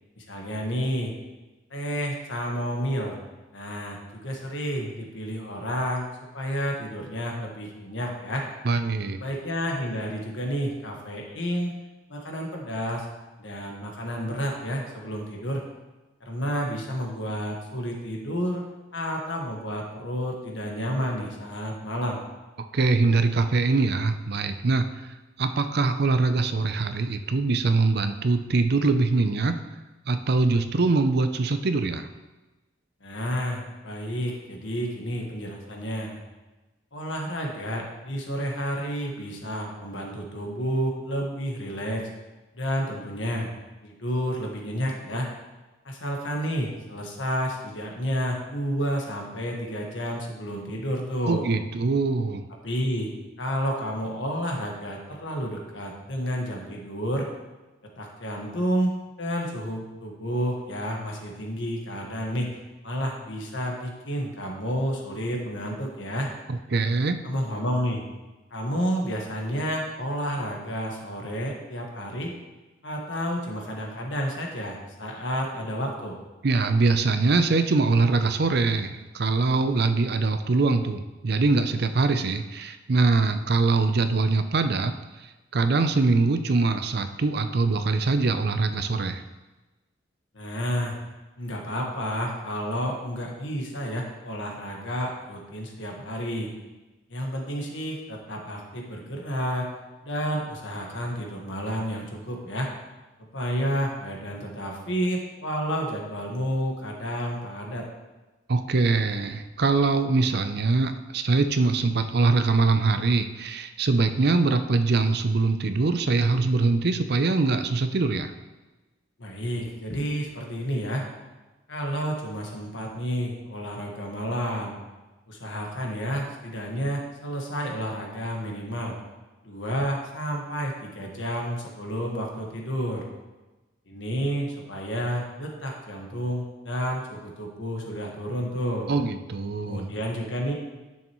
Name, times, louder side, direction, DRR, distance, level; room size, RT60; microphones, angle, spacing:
voice 1, 0.2-1.1 1.7-3.2 3.5-8.5 9.2-11.7 12.1-13.1 13.4-15.6 16.2-18.6 18.9-22.2 33.0-36.2 36.9-42.1 42.5-43.5 43.8-45.3 45.8-51.4 52.6-53.1 53.4-57.3 57.9-62.5 62.8-66.3 67.2-68.0 68.5-72.3 72.8-76.1 90.3-91.0 91.4-96.5 97.1-99.7 100.0-102.7 103.3-107.9 119.2-121.0 121.7-124.8 125.3-129.0 129.4-133.0 133.9-138.9 139.6-140.5, equal, 80° left, 0 dB, 1.5 m, -30 dB
voice 2, 8.6-9.2 22.7-25.1 25.4-29.6 30.1-32.1 51.2-52.4 66.5-67.2 76.4-85.3 85.5-89.2 108.5-118.3 138.9-139.9, right 3 dB, 55° right, 9 dB, 0.5 m, -23 dB
10.5 x 6.4 x 3.1 m, 1.1 s
head